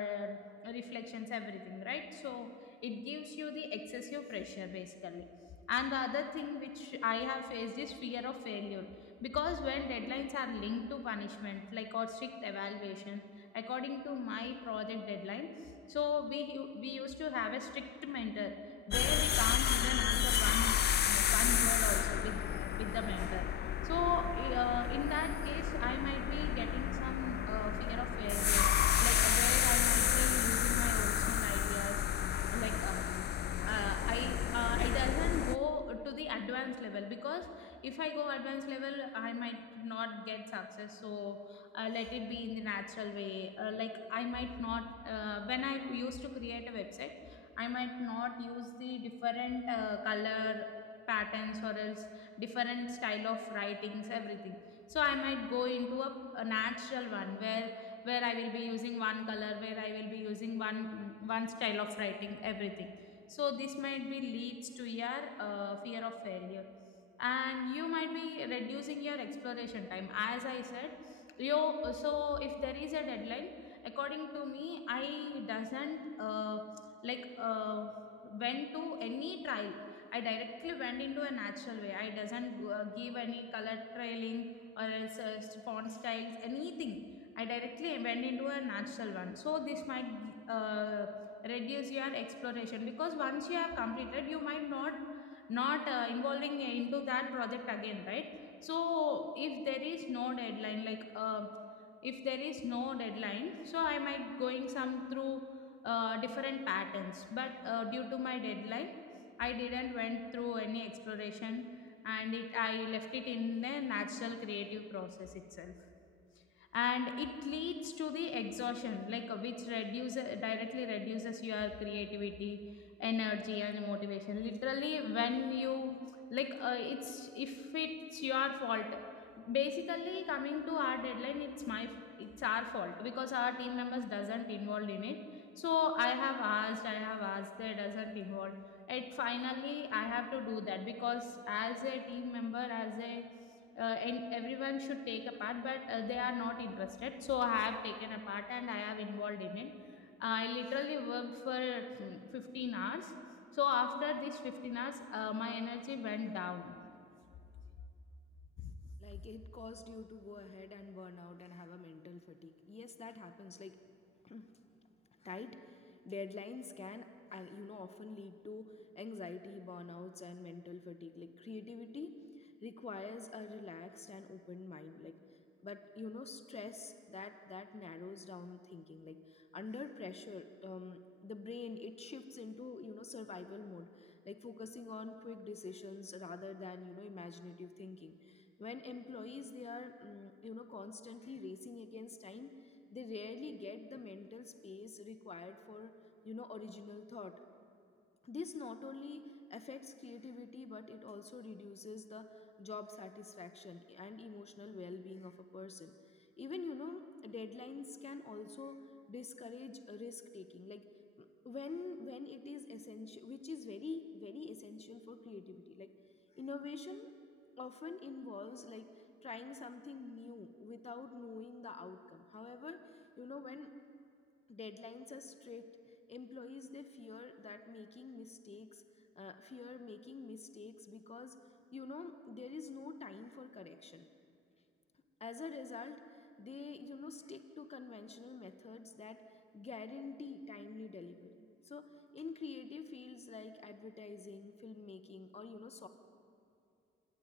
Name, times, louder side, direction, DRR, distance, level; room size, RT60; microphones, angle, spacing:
voice 1, 0.0-2.5 2.8-5.2 5.7-8.9 9.2-15.5 15.9-18.5 18.9-23.4 23.8-28.7 29.0-32.0 32.5-33.0 33.6-50.7 51.1-54.6 54.9-62.9 63.3-66.7 67.2-70.9 71.4-76.6 77.0-77.9 78.2-79.7 80.1-84.5 84.8-87.0 87.4-91.1 91.4-95.0 95.3-98.3 98.6-101.5 102.0-105.4 105.8-108.9 109.4-111.6 112.0-115.3 115.6-115.7 116.7-122.6 123.0-126.0 126.3-129.0 129.5-131.9 132.2-135.2 135.6-138.5 138.9-143.2 143.8-149.7 150.2-153.1 153.5-156.8 158.6-158.7, left 7 dB, 75° left, 9 dB, 2.0 m, -37 dB
sound 1, 18.9-35.6, left 10 dB, 55° left, 0.6 m, -31 dB
voice 2, 159.0-163.8 164.2-164.5 165.1-195.9 196.2-197.3 198.2-210.8 211.2-215.9 216.3-217.1 217.6-223.7 224.5-231.4 231.7-234.1 235.2-245.9, left 4 dB, 30° left, 9 dB, 1.7 m, -47 dB
26.0 x 19.0 x 9.4 m, 2.5 s
cardioid pair, 90°, 20 cm